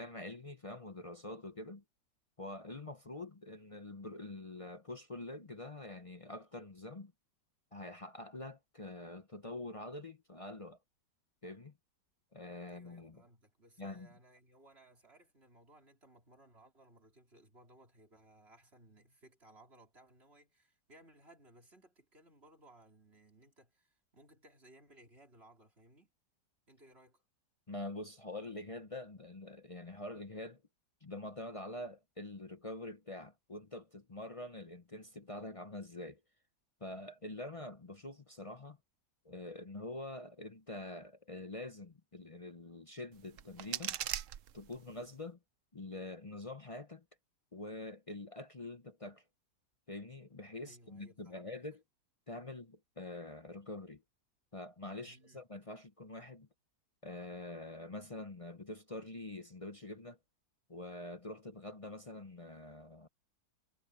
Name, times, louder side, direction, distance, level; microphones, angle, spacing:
voice 1, 0.0-1.8 2.4-7.1 7.7-10.8 11.4-11.7 12.3-13.2 13.8-14.1 27.7-30.6 31.0-36.2 36.8-38.8 39.2-44.0 44.5-45.4 45.7-47.0 47.5-49.2 49.9-51.8 52.3-54.0 54.5-56.5 57.0-60.2 60.7-63.1, left 2 dB, 35° left, 0.5 m, -45 dB
voice 2, 12.6-26.1 26.7-27.2 50.6-51.5 55.0-55.4, right 1 dB, 35° right, 4.2 m, -62 dB
sound 1, 43.1-45.1, right 11 dB, 65° right, 0.8 m, -41 dB
omnidirectional pair, 1.9 m